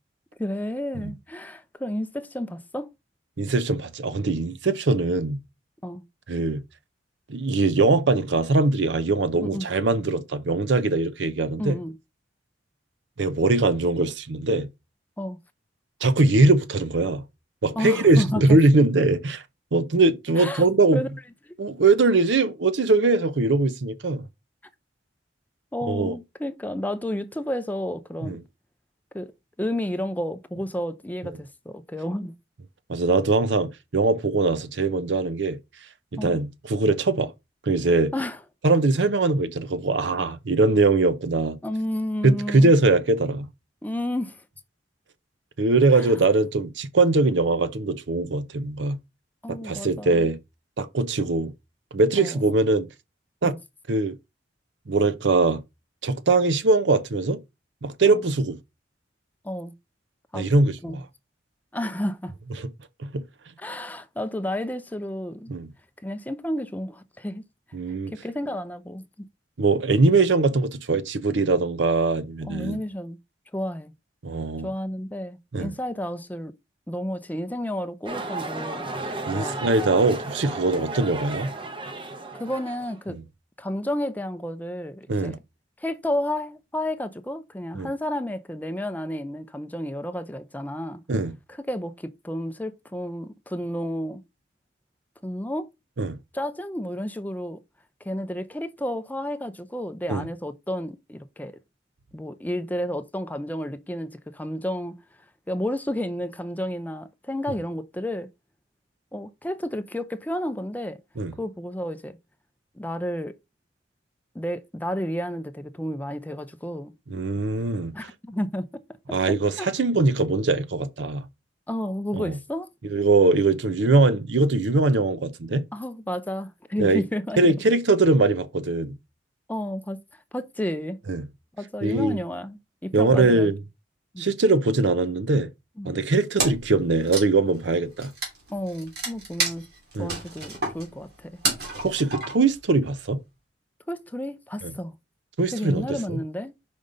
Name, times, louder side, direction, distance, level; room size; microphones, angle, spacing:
voice 1, 0.4-2.9 5.8-6.0 9.4-9.7 11.6-11.9 15.2-15.4 17.8-18.6 20.4-20.6 20.9-21.1 25.7-28.4 29.1-29.3 29.6-32.3 36.2-36.4 38.1-38.4 41.6-42.7 43.8-44.4 45.9-46.1 49.4-50.3 52.2-52.4 53.4-53.6 58.0-58.2 59.4-59.7 60.3-60.4 60.8-61.0 61.7-62.3 63.6-65.5 66.0-67.4 68.2-69.0 72.4-73.2 73.5-73.9 74.6-76.5 76.9-78.9 79.3-79.7 80.7-80.8 82.3-83.2 83.6-85.3 85.8-91.0 91.7-94.2 95.2-95.7 96.3-97.6 98.0-101.6 102.1-104.9 105.5-108.3 109.1-111.0 111.4-112.2 112.8-113.3 114.3-116.9 117.9-118.7 119.6-119.7 121.7-122.7 125.7-127.5 129.5-130.0 130.3-131.0 131.6-133.5 134.1-134.3 135.8-135.9 138.5-139.6 140.0-141.4 143.9-144.9 145.5-146.5, left 1 dB, 10° left, 0.5 m, -31 dB
voice 2, 3.4-5.4 6.3-6.6 7.3-11.8 13.2-14.7 16.0-17.2 17.6-19.4 19.7-21.0 21.6-24.2 25.9-26.2 28.2-28.4 32.9-35.6 36.1-37.3 37.7-38.1 38.6-41.6 42.2-43.5 45.6-49.0 49.5-50.4 50.8-51.5 51.9-52.9 53.4-53.6 53.9-54.2 54.9-55.6 56.0-57.4 57.8-58.6 60.3-61.1 62.6-62.7 63.0-63.2 65.5-65.7 67.7-68.1 69.6-72.8 74.2-74.7 75.5-75.7 79.3-81.5 83.1-83.2 85.1-85.4 87.8-87.9 91.1-91.3 96.0-96.2 100.1-100.3 111.2-111.3 117.1-117.9 119.1-121.3 122.1-122.4 122.8-125.6 126.8-127.0 127.4-128.9 131.1-131.2 131.8-132.2 132.9-133.6 134.2-135.5 135.8-138.1 139.9-140.2 141.8-143.2 144.6-144.7 145.4-146.2, right 3 dB, 80° right, 0.7 m, -21 dB
sound 1, 78.1-83.0, right 2 dB, 30° right, 0.8 m, -34 dB
Wood, 136.4-136.7 137.0-142.6, right 3 dB, 60° right, 2.6 m, -30 dB
5.3 x 5.1 x 3.8 m
head